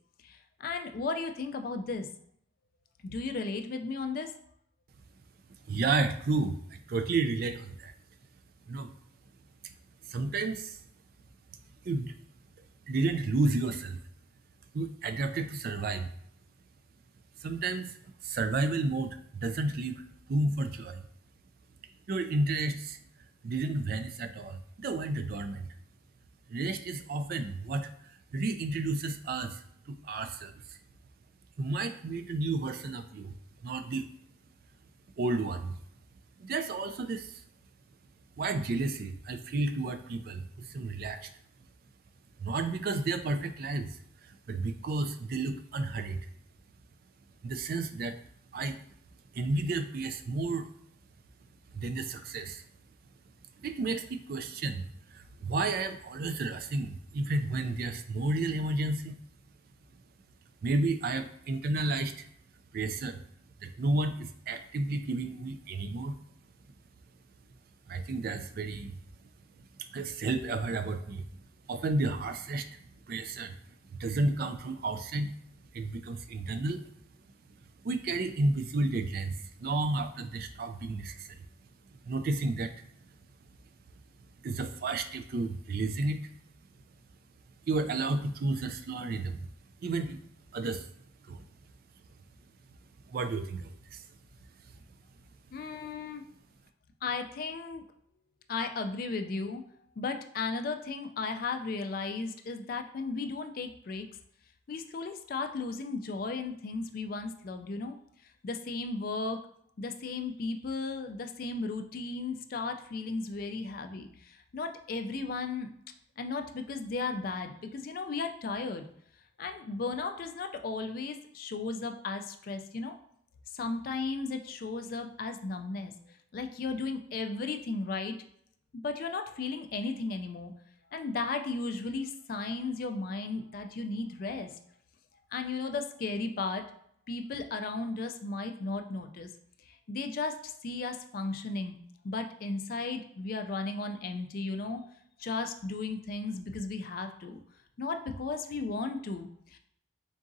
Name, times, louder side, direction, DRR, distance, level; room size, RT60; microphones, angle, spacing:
voice 1, 0.2-2.1 3.0-4.3 95.5-96.2 97.0-97.8 98.5-99.6 100.0-104.1 104.7-108.0 108.4-109.4 109.8-115.7 116.2-118.8 119.4-122.9 123.5-125.9 126.3-128.2 128.7-130.5 130.9-134.5 135.3-136.6 137.1-139.3 139.6-141.8 142.0-144.8 145.2-147.4 147.8-149.6, left 3 dB, 45° left, 6 dB, 0.3 m, -35 dB
voice 2, 5.7-7.9 8.7-8.9 10.1-10.8 11.8-12.1 12.9-14.0 14.7-16.1 17.4-18.0 18.2-21.0 22.1-23.0 23.4-25.7 26.5-27.9 28.3-30.8 31.6-33.3 33.6-34.1 35.2-35.7 36.4-37.4 38.4-41.3 42.4-44.0 44.2-46.2 47.4-48.2 48.5-48.8 49.3-50.7 51.7-52.6 53.6-59.2 60.6-62.3 62.7-63.2 63.6-66.2 67.9-69.0 69.9-71.2 71.7-72.7 73.1-73.6 73.9-75.3 75.7-76.8 77.8-81.4 82.0-82.7 84.4-86.3 87.7-89.4 89.8-90.2 90.5-90.9 91.3-91.4 93.1-94.0, right 2 dB, 50° right, 9 dB, 0.3 m, -32 dB
3.9 x 3.6 x 2.6 m, 0.68 s
head